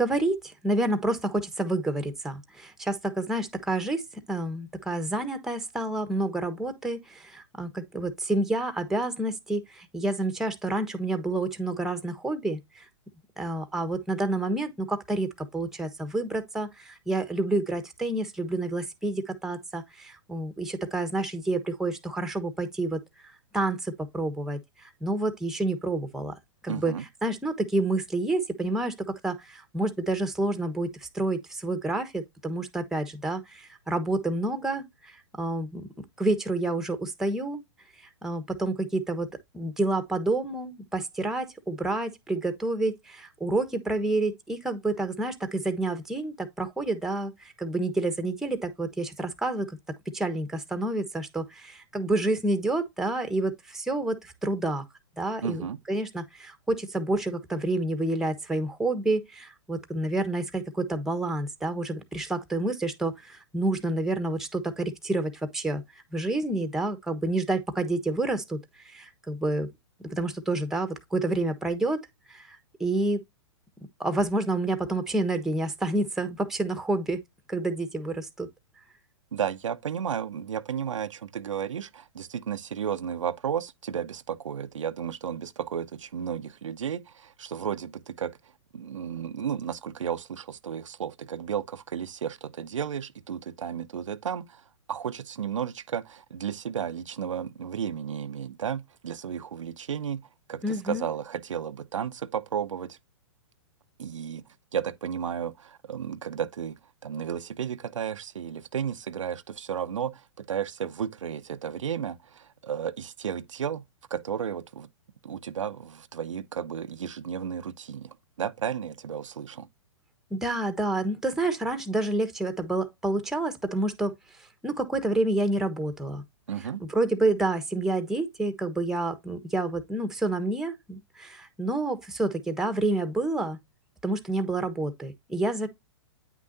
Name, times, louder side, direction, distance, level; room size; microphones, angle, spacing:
voice 1, 0.0-12.8 13.4-23.0 23.5-26.3 26.6-26.9 27.2-35.9 36.2-37.6 38.2-49.8 50.1-54.8 55.2-65.8 66.1-68.6 68.8-69.7 70.1-72.0 72.3-73.2 74.0-77.2 77.5-78.5 100.6-101.1 120.3-124.1 124.6-126.2 126.9-133.6 134.0-135.7, right 2 dB, 5° right, 1.3 m, -29 dB
voice 2, 26.7-27.1 55.4-55.8 79.3-88.4 88.7-94.6 94.9-103.0 104.0-104.4 104.7-113.8 114.1-114.9 115.2-119.7 126.5-126.8, right 8 dB, 85° right, 0.8 m, -33 dB
9.4 x 5.9 x 2.6 m
hypercardioid pair, 130°, 16 cm